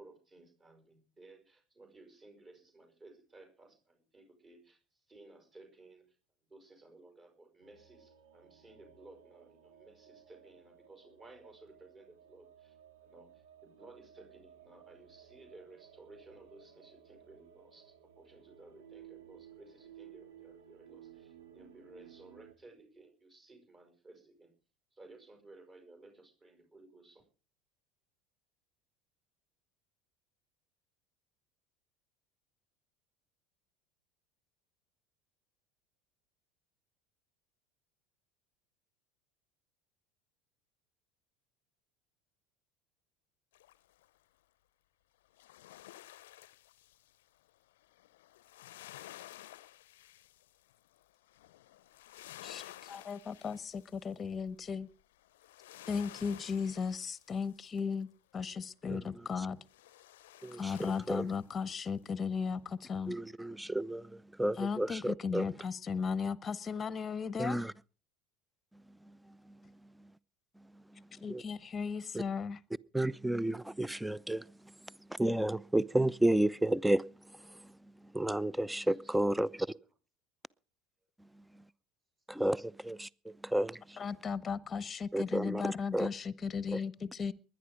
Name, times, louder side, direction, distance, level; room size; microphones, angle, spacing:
voice 1, 0.0-6.2 6.5-24.5 24.9-27.2 78.8-79.6, right 2 dB, 30° right, 5.8 m, -57 dB
sound 1, 7.6-22.5, right 10 dB, 75° right, 1.9 m, -58 dB
sound 2, 43.5-44.2 45.3-58.1 59.6-61.8 62.2-62.3, left 15 dB, 75° left, 0.6 m, -54 dB
voice 2, 52.4-54.9 55.9-58.1 58.3-59.6 60.6-63.2 64.6-67.7 71.2-72.6 84.0-87.3, left 5 dB, 30° left, 0.9 m, -36 dB
voice 3, 60.4-61.2 63.1-65.4 67.4-67.7 69.5-69.6 70.9-71.0 71.3-71.4 72.9-74.5 75.1-77.1 77.4-77.7 78.1-79.7 82.3-84.0 85.1-86.1 86.7-86.8, right 1 dB, 5° right, 0.6 m, -32 dB
20.5 x 10.5 x 5.1 m
hypercardioid pair, 75°, 0 cm